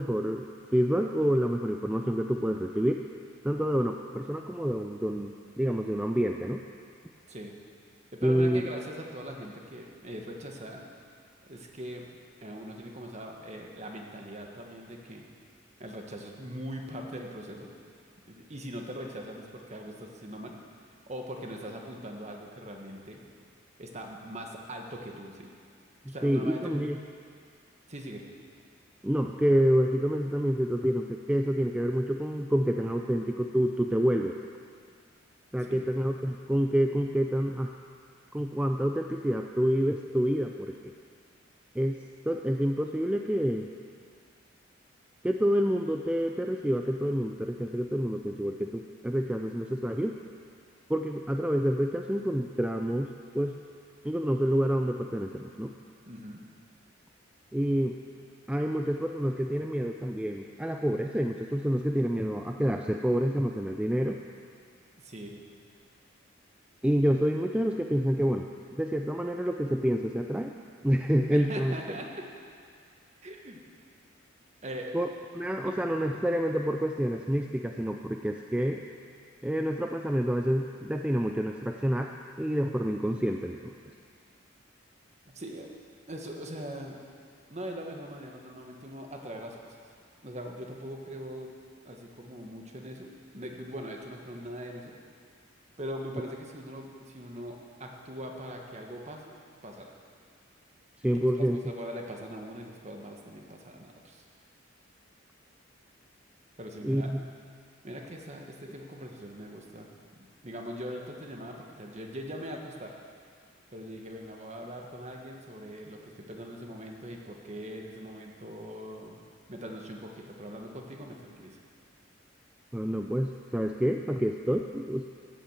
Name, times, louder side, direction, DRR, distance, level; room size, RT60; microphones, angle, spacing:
voice 1, 0.0-3.0 3.4-6.6 8.2-8.6 26.1-27.0 29.0-34.3 35.5-37.7 38.3-40.7 41.8-43.7 45.2-50.2 50.9-53.1 53.3-53.6 54.0-55.7 57.5-58.0 58.5-64.2 66.8-68.5 68.8-70.5 70.8-71.8 74.9-75.1 75.3-78.8 79.4-83.8 101.0-101.6 106.8-107.3 122.7-125.0, equal, 5° right, 3 dB, 0.4 m, -28 dB
voice 2, 8.1-10.9 11.4-12.1 12.4-15.2 15.8-17.7 18.3-20.5 21.1-23.2 23.8-25.5 26.1-26.9 27.9-28.2 35.6-35.8 56.1-56.4 65.0-65.4 71.3-72.3 73.2-73.6 74.6-74.9 75.6-75.7 85.3-85.7 86.1-87.0 87.5-89.8 90.2-91.5 91.8-95.0 95.8-99.2 99.6-99.9 101.4-104.2 106.6-107.1 107.8-112.9 113.7-119.2 119.5-121.6, equal, 35° right, 1 dB, 1.5 m, -41 dB
14.0 x 8.8 x 7.5 m, 2.2 s
head